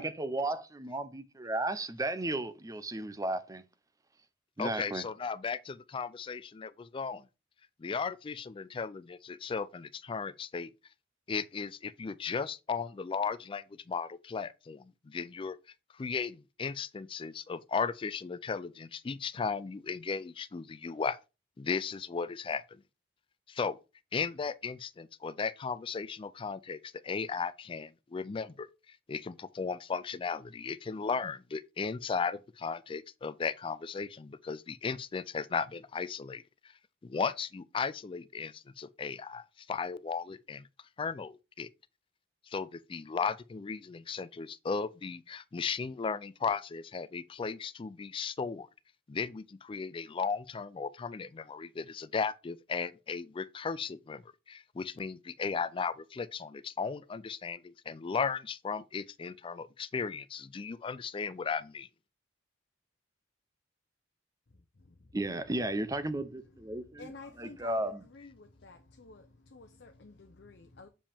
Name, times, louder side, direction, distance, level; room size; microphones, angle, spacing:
voice 1, 0.0-3.6 4.6-5.0 65.1-67.1 67.4-68.0, right 2 dB, 20° right, 0.6 m, -34 dB
voice 2, 4.6-7.2 7.8-10.7 11.3-15.6 16.0-21.2 21.6-22.8 23.5-23.8 24.1-28.7 29.1-36.4 37.0-40.7 41.0-41.7 42.5-48.7 49.1-61.9, left 5 dB, 25° left, 0.3 m, -36 dB
voice 3, 64.8-65.1 66.6-70.9, left 3 dB, 60° left, 0.7 m, -52 dB
7.0 x 5.1 x 3.5 m
head